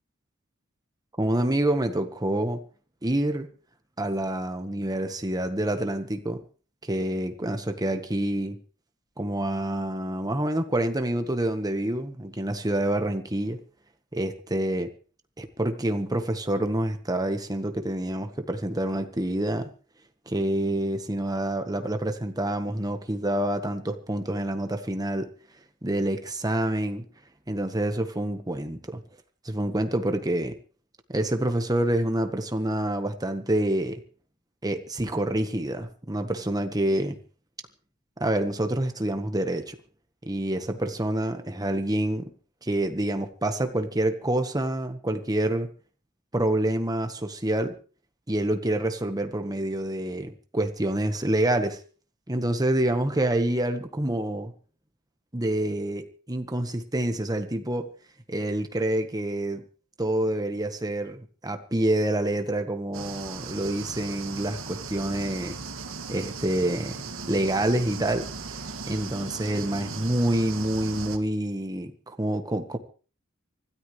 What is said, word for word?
Con un amigo me tocó ir a la Universidad del Atlántico, que bueno, eso queda aquí como a más o menos cuarenta minutos de donde vivo, aquí en la ciudad de Barranquilla. Este, es porque un profesor nos estaba diciendo que teníamos que presentar una actividad que si no la, la- la presentábamos no quitaba tantos puntos en la nota final del examen. Entonces eso fue un cuento. Eso fue un cuento porque ese profesor es una persona bastante eh, psicorrígida, una persona que, a ver, nosotros estudiamos derecho y esa persona es alguien que, digamos, pasa cualquier cosa, cualquier problema social y él lo quiere resolver por medio de cuestiones legales. Entonces, digamos que hay algo como de inconsistencia. O sea, el tipo, él cree que todo debería ser a pie de la letra, como lo dicen las cuestiones este, legales y tal. Entonces, el man es muy, muy, muy, como, como, como-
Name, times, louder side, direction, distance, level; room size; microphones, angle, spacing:
voice 1, 1.2-2.6 3.0-3.5 4.0-6.4 6.8-8.6 9.2-13.6 14.1-14.9 15.4-19.7 20.3-25.3 25.8-27.0 27.5-29.0 29.4-30.5 31.1-34.0 34.6-37.2 38.2-39.8 40.2-42.3 42.6-45.7 46.3-47.7 48.3-51.8 52.3-54.5 55.3-57.9 58.3-59.6 60.0-65.6 66.1-67.0 67.3-72.8, right 1 dB, 20° right, 1.4 m, -27 dB
sound 1, 62.9-71.2, right 4 dB, 70° right, 1.6 m, -37 dB
25.5 x 13.5 x 3.3 m
head